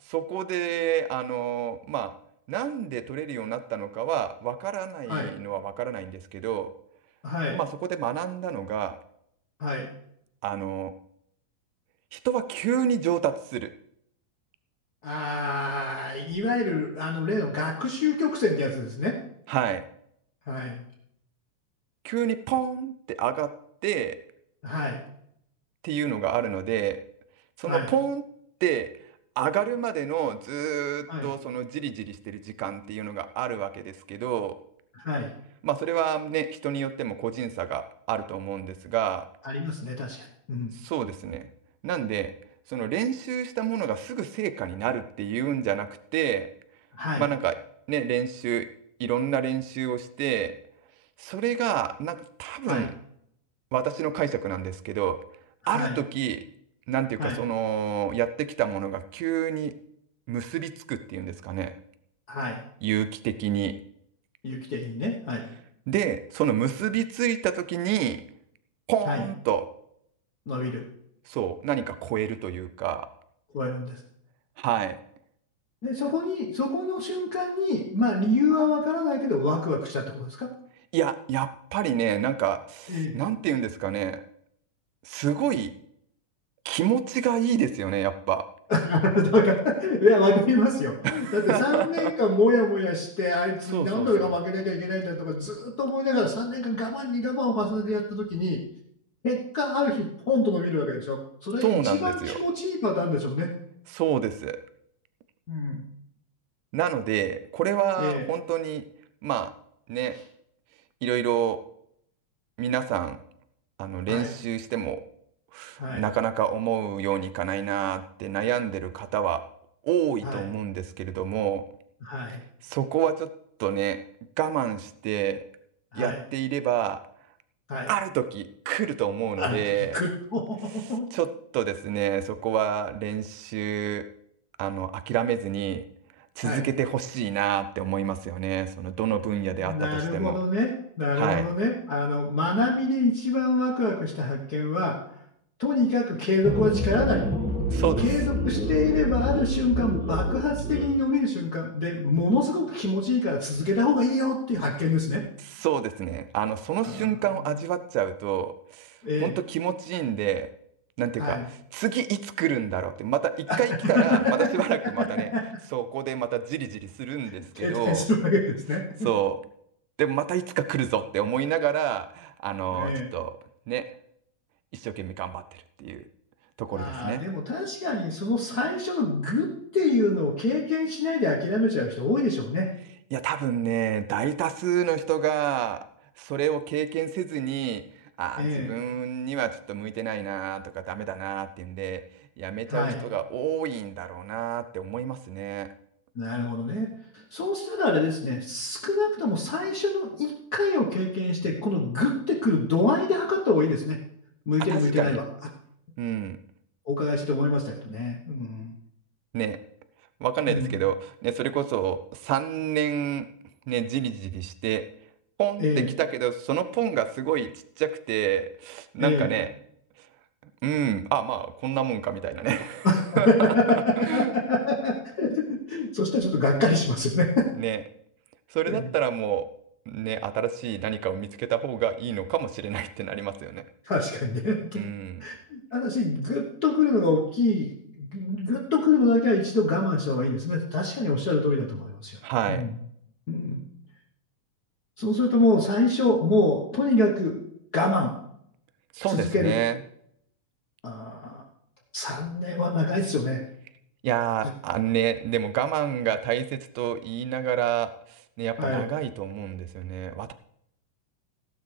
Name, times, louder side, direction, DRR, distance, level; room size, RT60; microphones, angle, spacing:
voice 1, 0.1-2.1 2.5-6.7 7.5-9.0 10.4-10.9 12.1-13.7 19.5-19.8 22.1-23.5 23.8-24.2 25.8-27.0 27.6-28.2 28.6-28.9 29.4-34.6 35.6-39.3 40.7-41.5 41.8-42.3 42.7-45.9 46.1-46.5 47.2-47.6 47.9-48.7 49.0-50.5 51.2-52.9 53.7-55.2 55.7-56.4 56.9-59.7 60.3-61.7 62.8-63.7 65.9-68.2 68.9-69.7 71.3-73.1 74.6-75.0 80.9-84.2 85.1-85.7 86.7-88.5 91.0-92.1 93.7-94.3 101.6-102.4 103.9-104.6 106.7-108.8 109.2-109.5 109.9-110.2 111.0-111.6 112.6-113.2 113.8-115.0 115.5-119.4 119.8-121.7 122.6-123.3 123.6-124.0 124.4-125.4 126.0-127.0 127.9-130.0 130.9-134.0 134.6-135.9 136.4-140.4 141.1-141.5 147.7-148.1 155.4-160.5 161.0-165.3 165.7-168.1 169.0-169.4 170.0-173.3 173.7-173.8 174.7-176.0 176.6-177.2 183.1-185.8 186.2-187.8 188.2-192.0 192.4-195.7 204.7-205.2 206.0-206.4 209.3-209.6 210.2-213.3 213.7-214.8 215.4-217.5 217.8-219.5 220.6-222.9 223.2-224.3 227.6-227.8 228.5-229.5 229.9-233.6 234.8-235.2 242.2-242.6 248.9-249.8 254.0-257.9 258.4-260.3, right 10 dB, 85° right, 13 dB, 2.2 m, -28 dB
voice 2, 7.2-7.6 9.6-9.9 15.0-19.1 20.5-20.8 24.6-25.0 27.7-27.8 31.1-31.3 35.0-35.3 39.4-40.7 47.0-47.2 52.7-52.9 55.6-56.0 57.2-57.4 62.3-62.6 64.4-65.5 69.1-69.2 70.5-70.8 73.5-74.0 75.8-80.5 82.9-83.1 88.7-98.6 99.2-103.5 105.5-105.8 108.0-108.2 114.1-114.3 115.8-116.0 120.2-120.4 122.0-122.4 125.9-126.2 127.7-127.9 129.4-129.6 129.9-131.1 136.4-136.7 139.6-145.0 145.6-147.2 148.0-155.2 156.9-157.1 159.0-159.3 161.2-161.4 163.9-164.0 164.4-164.5 165.3-165.4 167.2-169.1 172.7-173.1 176.7-182.7 188.4-188.7 192.7-193.0 196.1-204.0 204.5-205.2 206.9-208.7 210.5-210.8 215.6-215.9 219.0-219.3 222.8-223.4 224.1-227.4 228.7-228.8 233.8-234.8 235.2-242.2 242.5-242.7 243.3-243.6 245.0-247.5 247.7-248.1 249.1-249.5 250.8-251.4 251.9-253.4 258.6-258.8, left 2 dB, 65° left, -1 dB, 0.9 m, -25 dB
sound 1, 146.4-150.9, equal, 10° right, 0.6 m, -27 dB
16.5 x 11.5 x 3.3 m, 0.72 s
omnidirectional pair, 3.6 m